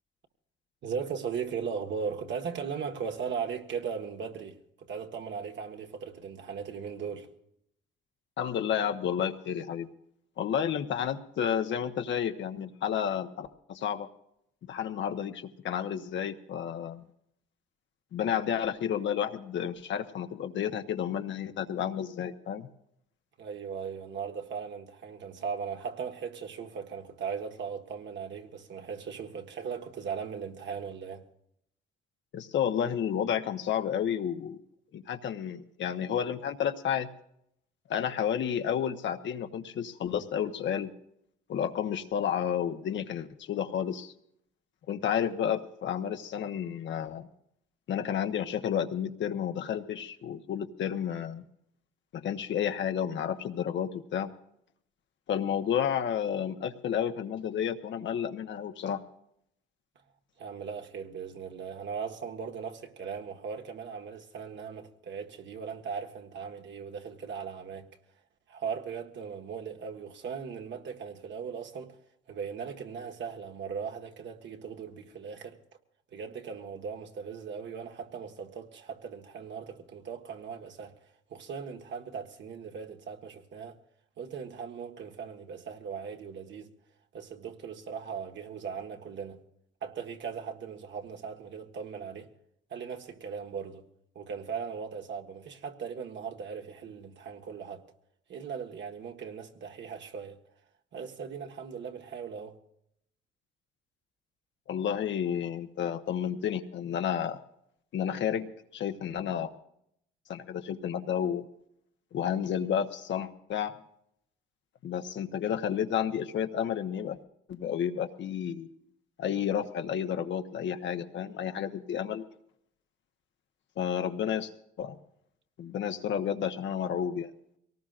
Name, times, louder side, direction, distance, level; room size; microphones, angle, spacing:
voice 1, 0.8-7.3 23.4-31.2 60.4-67.9 68.5-72.0 72.3-75.6 76.1-83.8 84.2-86.7 87.1-89.4 89.8-92.3 92.7-93.8 94.1-97.8 98.3-100.4 100.9-102.6, right 6 dB, 65° right, 1.7 m, -38 dB
voice 2, 8.4-9.9 10.4-14.1 14.7-17.0 18.1-22.7 32.3-34.6 34.9-37.1 37.9-40.9 41.5-44.1 44.9-47.3 47.9-51.4 52.1-54.3 55.3-59.0 104.7-107.4 107.9-109.5 110.3-111.5 112.1-113.7 114.8-117.2 117.5-118.7 119.2-122.2 123.8-124.5 124.8-125.0 125.6-127.3, left 9 dB, 70° left, 1.1 m, -31 dB
23.0 x 18.5 x 2.5 m
cardioid pair, 90°, 20 cm